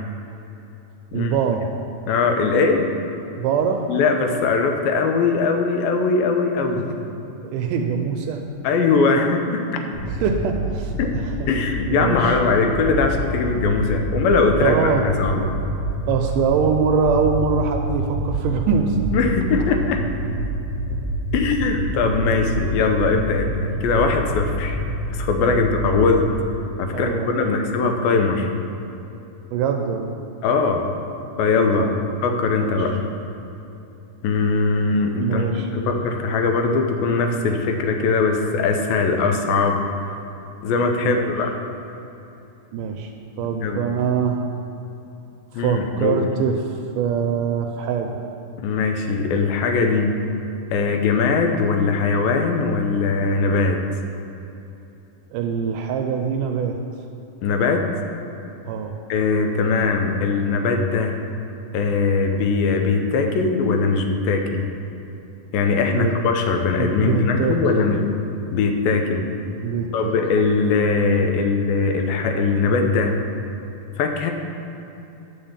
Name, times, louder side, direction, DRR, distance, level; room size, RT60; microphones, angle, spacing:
voice 1, 1.1-1.7 3.4-3.9 7.4-8.5 10.0-11.6 11.9-12.4 14.6-15.3 16.1-19.0 20.9-21.1 22.4-22.6 25.5-25.8 26.9-27.7 29.5-30.2 31.8-32.2 32.5-32.9 35.2-35.9 41.0-41.3 42.7-43.1 43.4-44.5 45.6-48.2 55.3-56.8 58.7-59.0 65.9-66.1 66.8-67.6 69.6-70.2, right 6 dB, 80° right, 4 dB, 2.0 m, -24 dB
voice 2, 2.1-2.9 3.9-6.9 8.6-9.7 11.0-11.2 11.5-15.5 19.1-20.0 21.3-24.8 25.1-26.3 26.8-28.5 30.4-30.9 31.4-31.9 32.2-33.1 34.2-40.1 40.6-41.5 43.6-43.9 45.5-46.3 48.6-50.1 50.7-53.8 57.4-57.8 59.1-61.1 61.7-64.7 65.5-68.0 68.5-69.3 69.9-73.2 74.0-74.3, left 4 dB, 85° left, 4 dB, 2.6 m, -20 dB
sound 1, 9.9-26.3, right 1 dB, 40° left, 1.1 m, -27 dB
9.6 x 5.3 x 7.2 m, 2.9 s
omnidirectional pair, 4.1 m